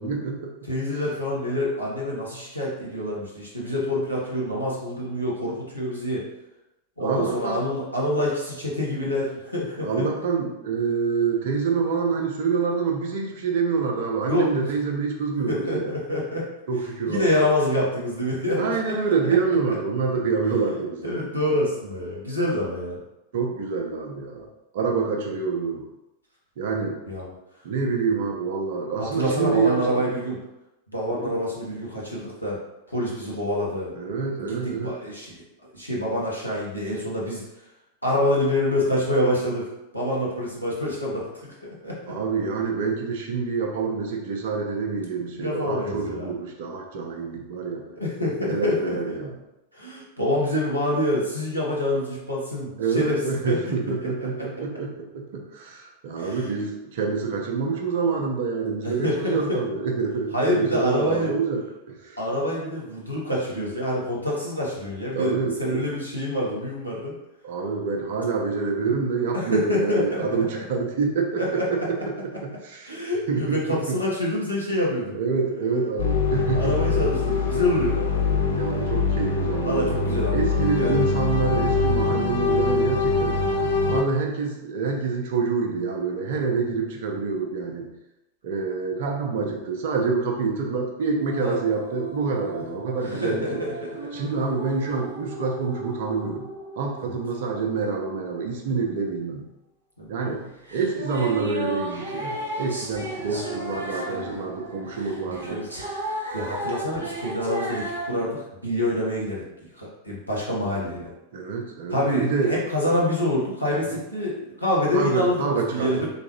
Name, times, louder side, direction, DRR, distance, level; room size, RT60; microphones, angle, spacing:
voice 1, 0.0-0.5 0.9-1.0 7.0-7.6 9.8-16.0 16.7-17.4 18.5-21.3 23.3-24.5 24.7-25.8 26.6-27.0 27.6-30.1 31.1-31.3 33.9-35.0 42.1-47.8 48.4-49.3 52.8-55.2 55.5-62.2 65.1-65.9 67.4-73.0 73.3-74.0 75.1-77.0 78.5-83.4 83.9-87.9 88.4-93.6 94.1-96.5 96.8-99.4 100.1-100.4 100.7-105.6 111.3-112.5 114.9-116.1, right 5 dB, 55° right, 1 dB, 0.7 m, -27 dB
voice 2, 0.7-6.3 7.0-10.1 14.2-14.7 15.5-16.5 17.1-19.1 21.0-23.0 27.1-27.3 29.0-30.4 30.9-32.6 32.9-33.9 34.4-35.4 35.7-37.4 38.0-39.7 39.9-42.2 45.4-46.3 48.0-49.2 49.7-53.2 53.4-53.6 54.0-54.5 56.2-56.5 58.8-59.6 60.3-61.3 62.2-67.2 69.3-70.5 71.4-71.9 72.8-75.2 76.5-78.3 79.6-81.0 91.4-91.7 93.0-94.1 97.0-97.1 100.0-100.5 103.2-104.4 105.2-105.7 106.3-111.1 111.9-115.4 115.7-116.1, left 1 dB, 90° left, -5 dB, 1.0 m, -27 dB
sound 1, 76.0-84.0, left 4 dB, 65° left, 0.5 m, -23 dB
sound 2, 91.2-98.2 100.6-108.1, right 1 dB, 80° right, 1.0 m, -35 dB
3.6 x 3.0 x 2.9 m, 0.94 s
figure-of-eight pair, 90°, 0 cm